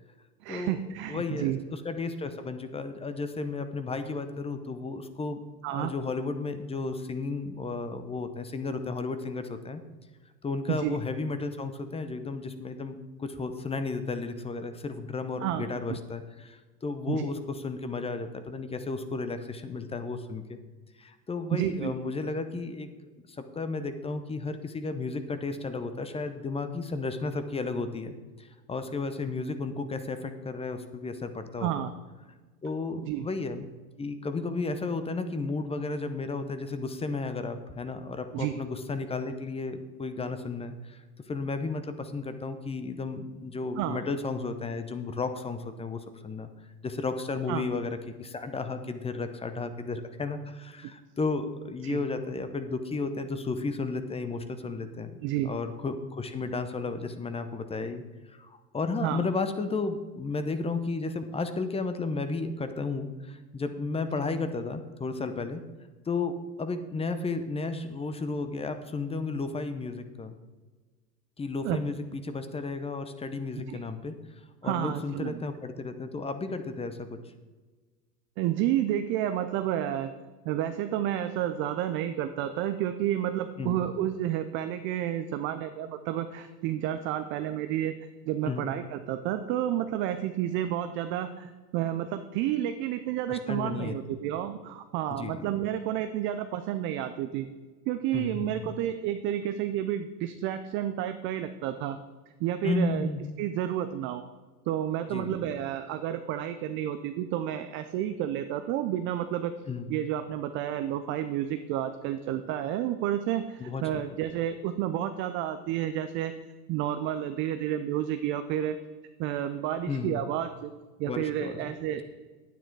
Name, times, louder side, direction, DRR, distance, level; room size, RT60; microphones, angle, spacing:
voice 1, 0.4-1.6 5.6-5.9 10.7-11.0 15.4-16.0 17.1-17.3 21.5-21.9 31.6-31.9 33.0-33.3 38.3-38.5 43.8-44.0 47.5-47.7 50.8-50.9 51.8-52.0 55.2-55.5 59.0-59.3 71.6-71.8 73.7-73.8 74.6-75.4 78.4-80.1 80.5-87.9 88.2-97.5 97.9-102.0 102.4-103.1 103.4-104.2 104.7-109.5 109.9-116.3 116.7-118.8 119.2-120.7 121.0-122.0, right 11 dB, 30° right, 9 dB, 0.3 m, -30 dB
voice 2, 1.1-5.4 5.7-9.8 10.4-20.6 21.0-22.9 23.4-31.8 32.6-33.7 34.0-41.0 41.3-46.5 46.8-55.1 55.5-58.0 58.4-65.6 66.1-70.4 71.4-74.1 74.6-77.2 83.6-83.8 88.4-88.6 93.3-94.0 95.2-95.3 98.1-98.7 102.6-103.3 105.1-105.4 109.7-109.9 113.6-113.8 119.9-120.2 121.1-121.5, left 3 dB, 10° left, 9 dB, 0.7 m, -33 dB
9.9 x 9.2 x 4.6 m, 1.3 s
hypercardioid pair, 100°, 50 cm